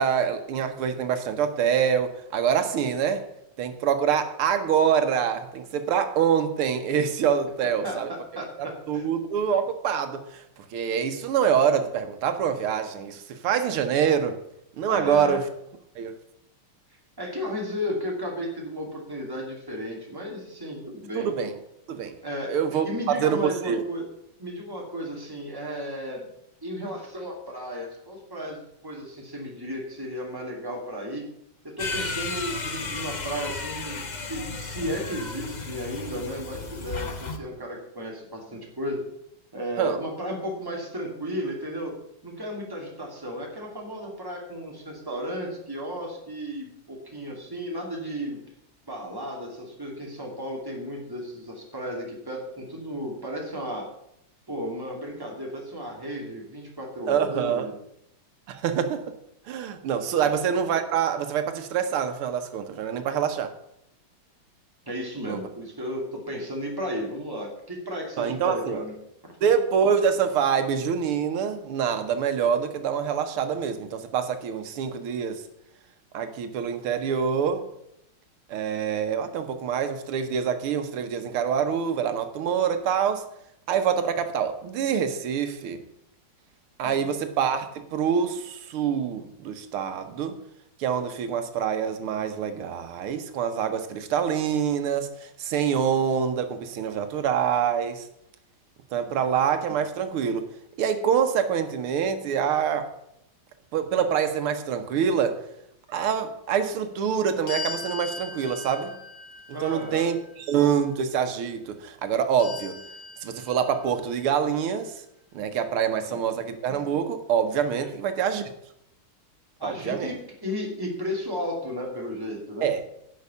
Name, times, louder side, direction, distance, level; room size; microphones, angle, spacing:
voice 1, 0.0-3.2 3.6-8.1 8.9-14.4 14.8-15.5 16.0-16.2 21.1-21.5 21.9-22.2 22.5-23.8 39.8-40.0 57.1-57.7 58.5-59.0 59.5-63.5 65.2-65.4 68.2-68.8 69.4-75.4 76.1-77.6 78.5-83.3 83.7-85.8 86.8-90.4 90.8-98.1 98.9-100.5 100.8-102.9 103.7-105.4 105.9-108.9 109.5-112.8 113.2-115.0 115.3-118.5 119.6-120.1 122.6-122.8, right 7 dB, 90° right, 1.9 m, -25 dB
voice 2, 7.6-8.0 8.3-9.0 14.9-15.4 17.2-21.3 22.2-24.1 24.4-26.3 26.6-31.3 31.6-39.0 39.5-41.9 42.2-48.4 48.8-53.9 54.5-57.7 60.2-60.3 64.9-68.9 86.8-87.1 99.0-99.2 109.5-110.1 116.1-116.2 117.8-117.9 119.6-122.7, equal, 10° right, 2.6 m, -34 dB
sound 1, 31.8-37.4, left 4 dB, 70° left, 0.4 m, -34 dB
sound 2, 107.5-110.6 112.4-114.1, left 4 dB, 90° left, 2.3 m, -39 dB
11.0 x 5.4 x 8.3 m
omnidirectional pair, 2.3 m